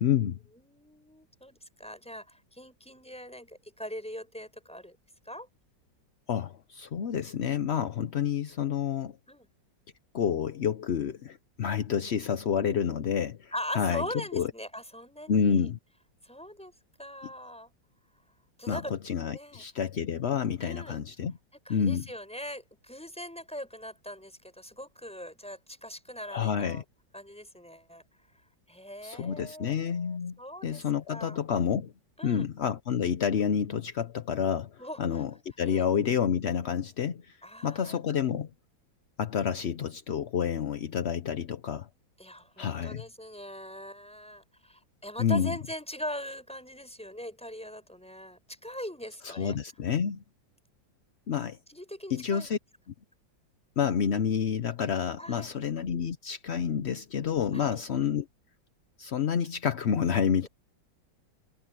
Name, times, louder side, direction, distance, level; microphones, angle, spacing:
voice 1, 0.0-0.4 6.3-9.2 10.1-14.0 14.3-14.5 15.3-15.8 18.7-21.4 21.7-22.1 26.3-26.8 29.0-30.4 30.6-31.9 32.2-37.4 37.6-38.5 39.2-41.9 42.6-43.0 45.2-45.6 49.2-50.2 51.3-51.6 52.1-52.6 53.8-58.3 59.0-60.5, left 7 dB, 55° left, 0.7 m, -29 dB
voice 2, 0.6-5.0 5.3-5.5 9.3-9.5 13.5-15.7 16.2-16.7 17.0-17.7 18.6-18.9 19.3-19.6 20.6-21.0 21.7-26.8 27.1-28.0 28.7-30.8 31.1-31.4 32.2-32.5 34.8-35.2 35.7-35.9 37.4-38.0 42.2-49.6 51.7-52.6 55.2-55.6 57.5-57.8 60.4-60.5, equal, 5° left, 5.5 m, -41 dB
omnidirectional pair, 2.1 m